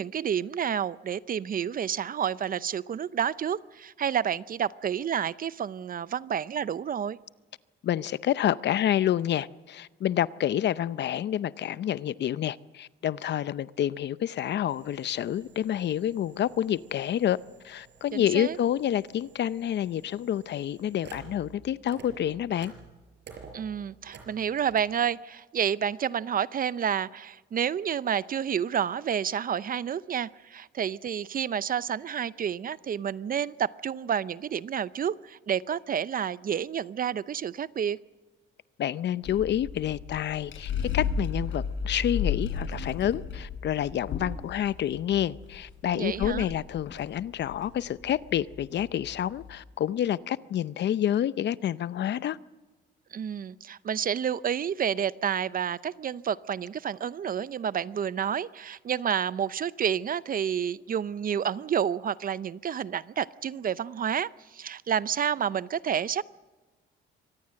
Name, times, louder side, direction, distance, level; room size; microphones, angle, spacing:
voice 1, 0.0-7.2 18.1-18.6 23.5-38.0 45.9-46.5 53.1-66.2, right 8 dB, 45° right, 0.6 m, -30 dB
voice 2, 7.8-17.4 17.6-22.7 38.8-52.4, left 10 dB, 60° left, 0.7 m, -28 dB
sound 1, 14.7-21.5 21.8-24.8, right 5 dB, 60° right, 5.0 m, -52 dB
sound 2, 39.2-49.6, left 6 dB, 75° left, 6.6 m, -34 dB
24.5 x 18.5 x 7.6 m
cardioid pair, 90°, 20 cm